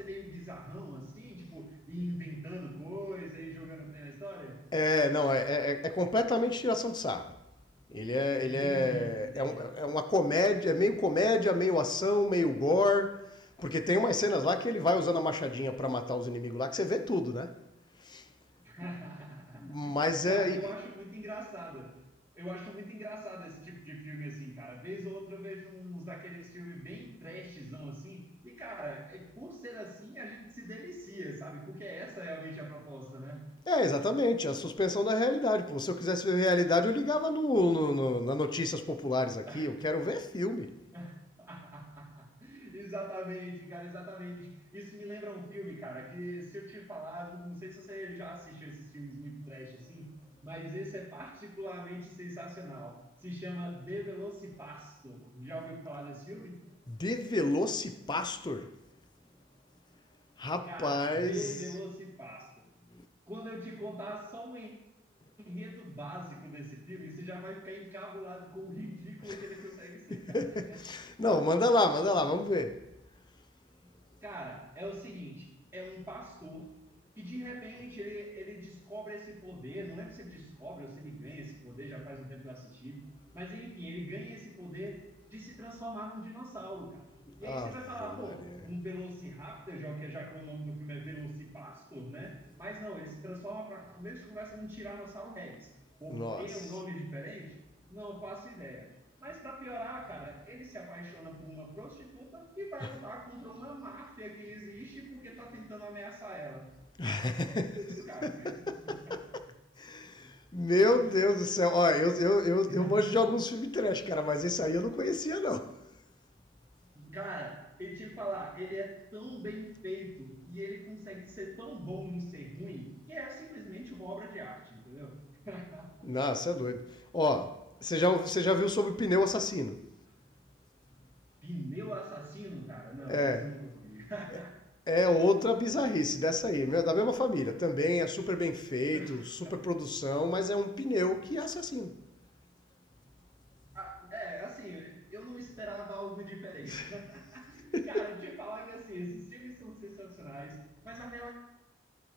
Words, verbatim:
meio bizarrão, assim, tipo, inventando coisa e jogando na história? É, não, é, é, é completamente tiração de sarro. Ele é, ele é, é, um, é uma comédia, é meio comédia, meio ação, meio gore, porque tem umas cenas lá que ele vai usando a machadinha pra matar os inimigos lá, que você vê tudo, né? Mas é... Eu acho muito engraçado. Eu acho muito engraçado esse tipo de filme, assim, cara. Vez ou outra eu vejo uns daqueles filmes bem trashzão, assim, e, cara, por ser assim, a gente se delicia, sabe? Porque essa é realmente a proposta, né? É, exatamente, a suspensão da realidade. Pô, se eu quisesse ver realidade, eu ligava no, no, no, nas notícias populares aqui, eu quero ver filme. Exatamente, cara, exatamente. Isso me lembra um filme, cara, que se eu te falar, não sei se você já assistiu esses filmes muito trash, assim, mas esse é particularmente sensacional. Se chama The Velocipastor. Já ouviu falar desse filme? The Velocipastor? Rapaz... Cara, The Velocipastor. Quando eu te contar só um enredo básico desse filme, você já vai ficar encabulado com o ridículo que ele consegue ser. Não, manda lá, manda lá, vamos ver. Cara, é o seguinte, é um pastor que de repente ele, ele descobre esse poder, não lembro se ele descobre ou se ele ganha esse poder, já faz um tempo que eu assisti, mas enfim, ele ganha esse poder de se transformar num dinossauro, cara. E aí ah, você vai falar, pô, um Velociraptor, já que já com o nome do filme é Velocipastor, né? Mas não, ele se transforma para começo de conversa num Tiranossauro Rex. Por que um nome diferente? Não faço ideia. Mas pra piorar, cara, ele se apaixona por uma prostituta e vai lutar contra uma máfia que existe porque tá tentando ameaçar ela. Isso, cara. Meu Deus do céu. Olha, eu, eu, eu, eu manjo de alguns filmes trash, cara, mas esse aí eu não conhecia, não. Cara, eu te falar, ele é tão bem feito e ele consegue ser tão bom em ser ruim que é simplesmente uma obra de arte, entendeu? Nossa, é doido. Ó, você já, você já viu sobre Pneu Assassino? Pneu Assassino, cara? Não. É. É outra bizarrice dessa aí, da mesma família. Também é super bem feito, super produção, mas é um pneu que é assassino. Ah, é, assim, eu não esperava algo diferente. Cara, eu te falar que assim, esses filmes são sensacionais, mas a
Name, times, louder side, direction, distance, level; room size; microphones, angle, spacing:
voice 1, 0.0-4.6 8.4-9.7 18.6-21.9 22.3-33.4 39.4-39.8 40.9-50.1 50.4-56.5 60.6-62.6 63.3-64.7 65.4-70.8 74.2-76.7 77.2-83.0 83.3-85.0 85.3-87.0 87.4-95.7 96.0-97.6 97.9-98.9 99.2-106.7 107.0-109.4 110.0-110.1 112.7-113.2 116.9-125.2 125.4-126.1 131.4-134.6 134.9-135.1 138.9-139.6 143.7-151.3, equal, 15° right, 3.1 m, -43 dB
voice 2, 4.7-7.3 7.9-13.2 13.6-17.5 18.1-18.2 19.6-20.7 33.7-40.7 56.9-58.7 60.4-61.7 69.3-69.4 70.1-72.8 87.4-88.7 96.1-96.5 102.8-102.9 107.0-107.8 108.2-109.5 109.8-115.8 126.0-126.9 127.1-127.6 127.8-129.8 133.0-133.4 134.3-134.4 134.9-141.9 146.7-147.0 147.7-148.0, left 2 dB, 25° left, 0.7 m, -29 dB
15.0 x 10.5 x 3.2 m
head